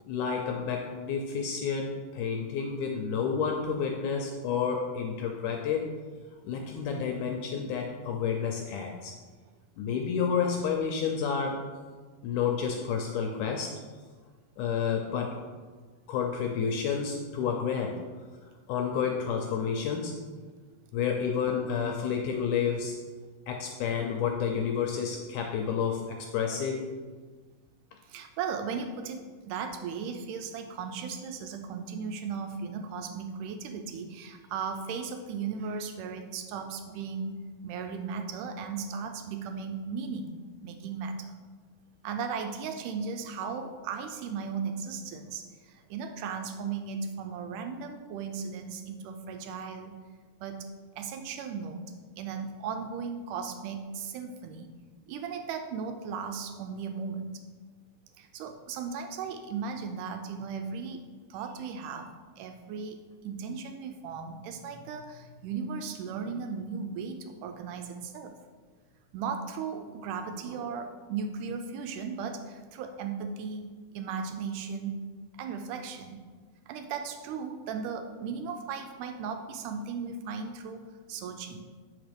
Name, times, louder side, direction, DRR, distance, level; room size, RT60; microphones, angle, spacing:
voice 1, 0.1-5.9 6.4-9.1 9.8-11.6 12.2-13.7 14.6-15.4 16.1-18.0 18.7-20.1 20.9-23.0 23.5-26.9, left 6 dB, 80° left, 2 dB, 1.8 m, -30 dB
voice 2, 28.1-37.3 37.6-40.3 40.6-41.4 42.0-50.0 50.4-50.7 51.0-51.8 52.2-54.7 55.1-57.3 58.2-61.0 61.3-68.4 69.1-73.7 73.9-75.0 75.3-76.2 76.7-81.7, right 5 dB, 80° right, 6 dB, 1.9 m, -36 dB
8.1 x 4.0 x 5.1 m, 1.4 s
omnidirectional pair, 4.0 m